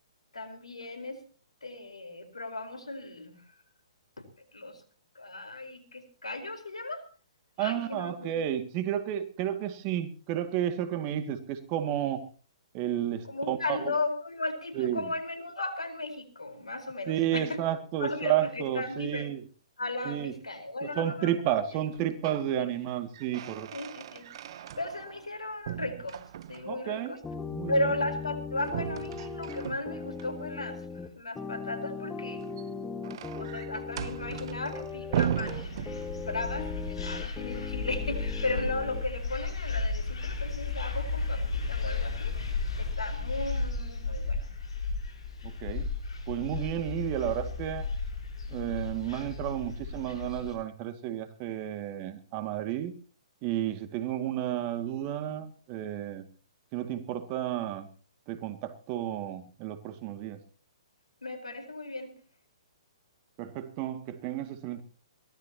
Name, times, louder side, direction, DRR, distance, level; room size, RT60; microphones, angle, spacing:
voice 1, 0.3-1.2 1.6-3.4 4.2-4.3 4.5-4.8 5.1-7.0 7.6-8.5 13.3-17.6 18.0-19.3 19.8-21.8 22.5-22.7 23.7-26.2 26.5-27.2 27.7-30.9 31.2-32.4 33.4-35.6 36.2-42.3 42.8-44.5 61.2-62.2, left 2 dB, 85° left, 9 dB, 4.5 m, -35 dB
voice 2, 7.6-12.3 12.7-13.9 14.7-15.1 17.1-19.4 20.0-20.3 21.0-23.7 26.7-27.2 27.5-27.9 45.4-45.9 46.3-47.9 48.5-52.9 53.4-56.3 56.7-57.9 58.3-60.4 63.4-64.8, right 11 dB, 35° right, 10 dB, 2.2 m, -32 dB
sound 1, 21.9-22.5 22.9-25.3 25.6-26.9 28.6-30.3 32.3-36.5, right 10 dB, 55° right, 0.9 m, -37 dB
sound 2, 27.2-39.0, left 5 dB, 10° left, 1.6 m, -39 dB
sound 3, 34.8-50.5, left 4 dB, 70° left, 7.5 m, -34 dB
23.0 x 17.5 x 2.9 m, 0.40 s
hypercardioid pair, 130°, 3 cm